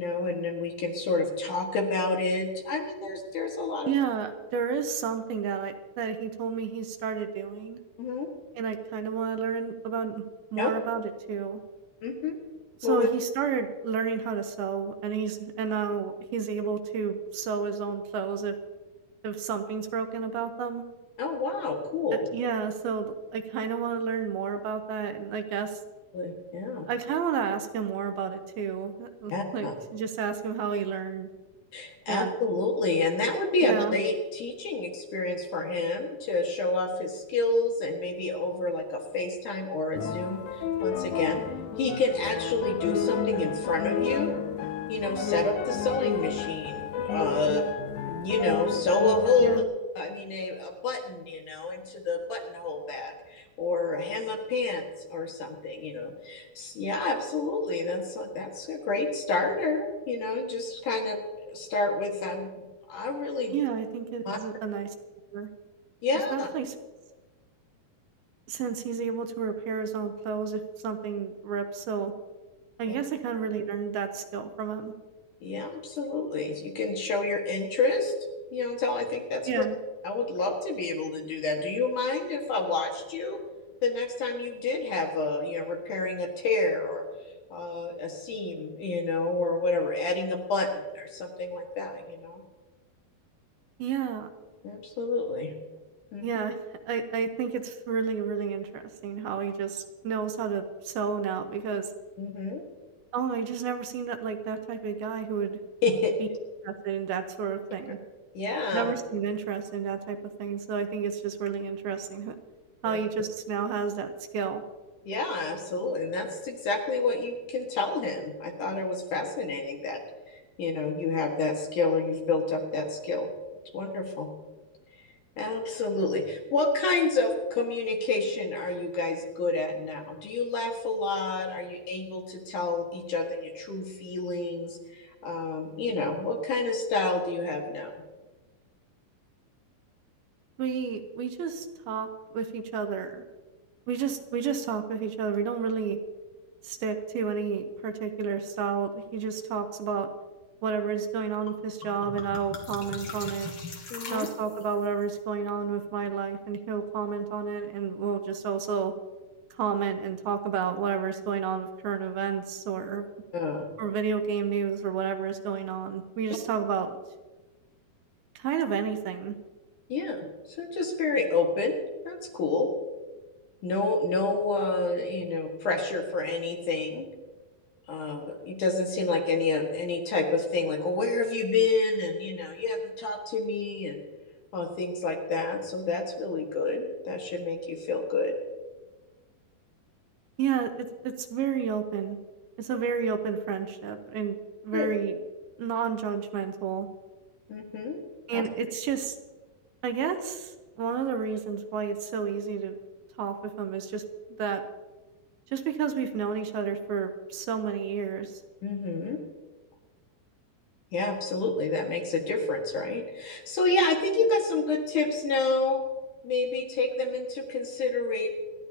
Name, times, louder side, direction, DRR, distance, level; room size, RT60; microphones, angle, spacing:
voice 1, 0.0-3.9 8.0-8.3 10.6-10.7 12.0-12.4 12.8-13.1 21.2-22.3 26.1-26.9 29.3-29.7 31.7-41.4 41.8-44.4 44.9-47.7 48.0-49.6 50.0-54.8 55.1-62.5 62.9-63.6 64.3-64.4 66.0-66.5 75.4-78.1 78.5-79.6 80.0-83.4 83.8-87.0 87.5-92.4 94.6-95.5 96.1-96.3 102.2-102.6 105.8-106.1 108.3-108.9 112.8-113.0 115.1-120.0 120.3-123.3 123.7-124.3 125.4-138.0 153.9-154.3 163.3-163.7 169.9-170.2 170.6-171.8 172.0-172.7 173.6-177.1 177.9-184.0 184.5-188.3 194.7-194.9 197.5-198.0 198.3-198.4 208.6-209.2 210.9-215.8 216.2-218.3, left 3 dB, 60° left, 2 dB, 2.8 m, -29 dB
voice 2, 3.9-7.8 8.6-10.3 10.5-11.6 12.8-18.5 19.2-20.8 22.1-25.8 26.9-31.3 32.1-32.4 33.6-34.0 49.4-49.7 63.5-64.9 65.3-65.5 66.3-66.7 68.5-72.1 72.8-74.9 79.5-79.8 93.8-94.3 96.2-96.6 96.9-101.9 103.1-105.6 106.2-106.3 106.6-108.0 108.7-112.4 112.8-114.6 140.6-143.2 143.9-146.0 146.6-150.1 150.6-153.5 154.1-158.9 159.6-163.1 163.8-167.0 168.4-169.4 190.4-192.2 192.6-195.2 195.6-196.9 198.3-199.2 199.8-202.8 203.2-204.0 204.4-204.6 205.5-208.4, right 6 dB, 80° right, 7 dB, 2.8 m, -31 dB
sound 1, 39.9-49.6, left 8 dB, 85° left, 1.7 m, -31 dB
sound 2, 151.5-151.6 151.8-154.8, left 3 dB, 45° left, 1.6 m, -40 dB
27.5 x 12.0 x 2.8 m, 1.2 s
omnidirectional pair, 4.4 m